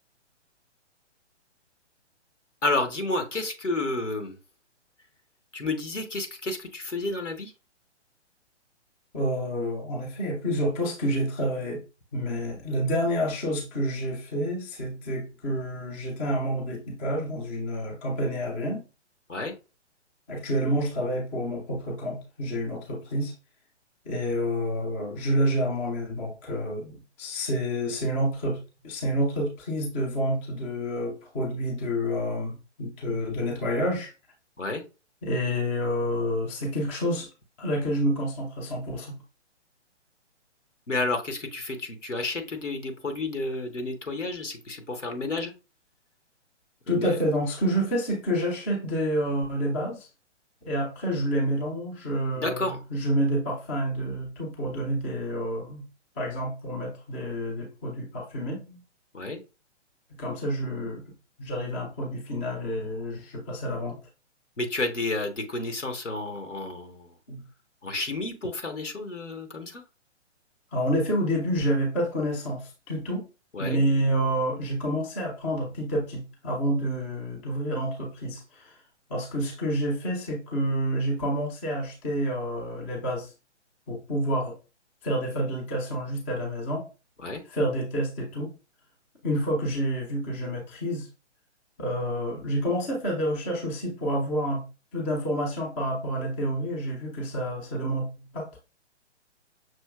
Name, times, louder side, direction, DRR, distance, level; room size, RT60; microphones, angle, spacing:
voice 1, 2.6-4.4 5.5-7.5 19.3-19.5 34.6-34.8 40.9-45.5 46.9-47.2 52.4-52.8 59.1-59.4 64.6-67.1 67.8-69.8 73.5-73.8 87.2-87.4, left 2 dB, 85° left, 6 dB, 1.1 m, -31 dB
voice 2, 9.1-11.8 12.1-18.9 20.3-23.3 24.0-34.1 35.2-37.3 37.6-39.2 46.9-50.1 50.6-55.9 56.2-58.8 60.2-61.0 61.4-64.0 67.3-67.4 70.7-73.2 73.6-78.8 79.1-83.3 83.9-84.5 85.0-86.9 87.5-88.5 89.2-91.1 91.8-94.6 94.9-98.6, equal, 10° left, -1 dB, 0.5 m, -28 dB
6.1 x 2.8 x 2.3 m, 0.31 s
figure-of-eight pair, 130°, 36 cm